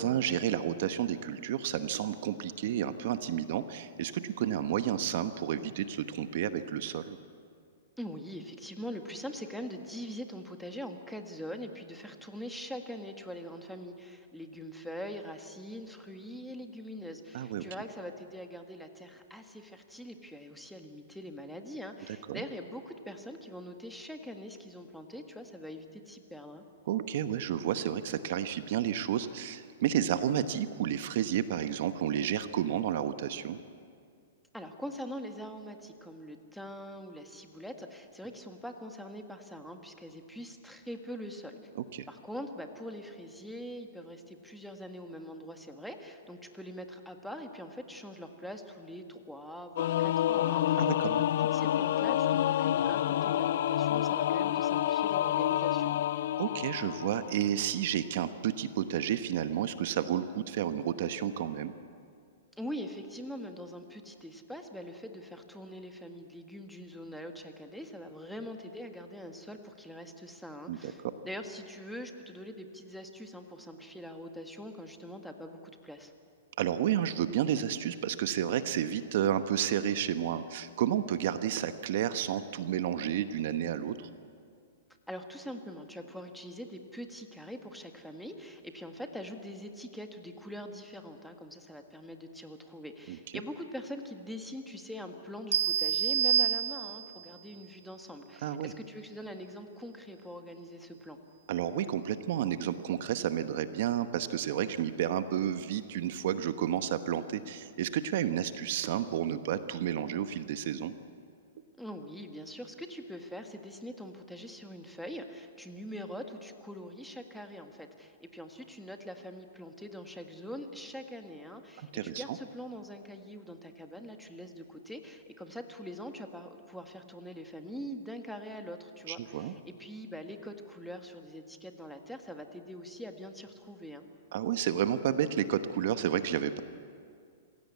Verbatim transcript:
Ça, gérer la rotation des cultures, ça me semble compliqué et un peu intimidant. Est-ce que tu connais un moyen simple pour éviter de se tromper avec le sol? Oui, effectivement, le plus simple, c'est quand même de diviser ton potager en quatre zones et puis de faire tourner chaque année, tu vois, les grandes familles. Légumes, feuilles, racines, fruits et légumineuses. Ah ouais, Tu ok, verras que ça va t'aider à garder la terre assez fertile et puis à- aussi à limiter les maladies, hein. d'accord. D'ailleurs, il y a beaucoup de personnes qui vont noter chaque année ce qu'ils ont planté, tu vois, ça va éviter de s'y perdre, hein. Ok, ouais, je vois, c'est vrai que ça clarifie bien les choses. Mais les aromatiques ou les fraisiers, par exemple, on les gère comment dans la rotation? Alors, concernant les aromatiques comme le thym ou la ciboulette, c'est vrai qu'ils ne sont pas concernés par ça, hein, puisqu'elles épuisent très peu le sol. Ok, Par contre, bah, pour les fraisiers, ils peuvent rester plusieurs années au même endroit, c'est vrai. Donc, tu peux les mettre à part et puis en fait, tu changes leur place tous les trois, voire quatre ans, hein. ah ouais, quand même. Donc, toutes ces plantes-là, tu les mets à côté de la rotation, ça va quand même te simplifier dans l'organisation. Ok, je vois. Et si j'ai qu'un petit potager, finalement, est-ce que ça vaut le coup de faire une rotation quand même? Oui, effectivement, même dans un petit espace, bah, le fait de faire tourner les familles de légumes d'une zone à l'autre chaque année, ça va vraiment t'aider à garder un sol pour qu'il reste sain, hein. D'accord. D'ailleurs, si tu veux, je peux te donner des petites astuces, hein, pour simplifier la rotation quand justement tu n'as pas beaucoup de place. Alors oui, hein, je veux bien des astuces parce que c'est vrai que c'est vite euh, un peu serré chez moi. Comment on peut garder ça clair sans tout mélanger d'une année à l'autre? Alors tout simplement, tu vas pouvoir utiliser des petits carrés pour chaque famille et puis en fait, tu ajoutes des étiquettes ou des couleurs différentes, hein, comme ça, ça va te permettre de t'y retrouver. Ok. Il y a beaucoup de personnes qui dessinent, tu sais, un plan du potager, même à la main, hein, pour garder une vue d'ensemble. Ah Est-ce ouais. que tu veux que je te donne un exemple concret pour organiser ce plan? Alors oui, complètement. Un exemple concret, ça m'aiderait bien parce que c'est vrai que je m'y perds un peu vite une fois que je commence à planter. Est-ce que tu as une astuce simple pour ne pas tout mélanger au fil des saisons? Oh oui, bien sûr. Ce que tu peux faire, c'est dessiner ton potager sur une feuille. Tu numérotes ou tu colories chaque carré en fait. Et puis ensuite, tu notes la famille plantée dans chaque zone chaque année, hein. Et tu gardes Intéressant. ce plan dans un cahier ou dans ta cabane. Là, tu le laisses de côté. Et comme ça, tous les ans, tu vas par- pouvoir faire tourner les familles d'un carré à l'autre, tu Je vois. vois. Et puis, bah, les codes couleurs sur des étiquettes dans la terre, ça va t'aider aussi à bien t'y retrouver, hein. Ah ouais, c'est vraiment pas bête les codes couleurs. C'est vrai que j'y avais pas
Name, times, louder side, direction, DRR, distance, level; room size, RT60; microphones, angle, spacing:
voice 1, 0.0-7.2 17.3-17.6 22.3-22.4 26.9-33.6 41.9-42.1 50.8-51.2 56.4-61.7 70.7-71.1 76.6-84.1 93.1-93.2 98.4-98.7 101.5-110.9 121.9-122.4 129.1-129.5 134.3-136.6, right 10 dB, 55° right, 11 dB, 1.0 m, -31 dB
voice 2, 8.0-26.6 34.5-41.6 42.1-56.1 62.6-76.1 85.1-101.2 111.8-134.1, equal, ahead, 4 dB, 1.7 m, -43 dB
Singing / Musical instrument, 49.8-57.5, left 12 dB, 60° left, 0.5 m, -28 dB
sound 1, 95.5-97.3, right 9 dB, 85° right, 1.1 m, -28 dB
26.0 x 16.5 x 8.4 m, 2.3 s
hypercardioid pair, 145°, 0 cm